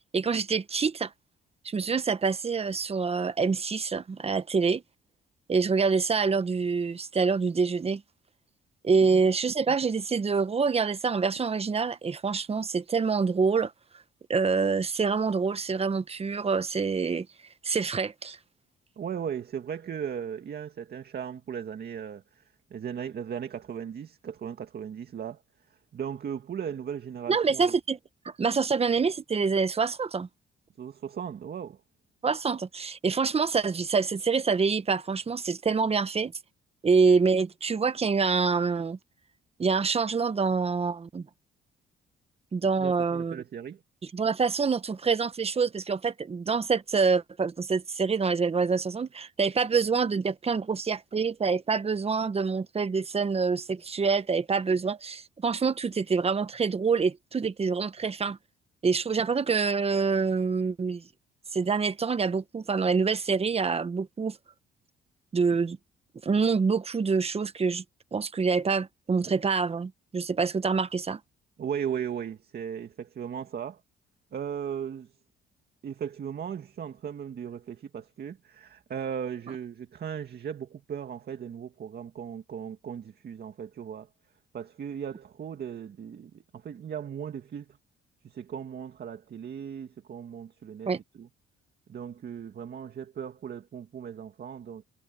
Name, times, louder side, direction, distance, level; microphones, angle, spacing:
voice 1, 0.1-1.1 1.6-4.8 5.5-8.0 8.8-13.7 14.3-17.3 17.6-18.4 27.3-28.0 28.2-30.3 32.2-36.3 36.8-39.0 39.6-41.3 42.5-43.4 44.1-58.4 58.8-61.1 61.5-64.4 65.3-65.8 66.2-67.8 68.1-71.2 90.9-91.0, right 5 dB, 30° right, 1.1 m, -26 dB
voice 2, 19.0-25.4 25.7-27.7 30.8-31.8 42.8-43.8 71.6-73.8 74.3-75.2 75.8-84.1 84.5-87.8 88.2-91.3 91.9-95.0, right 8 dB, 50° right, 2.1 m, -37 dB
cardioid pair, 100°, 20 cm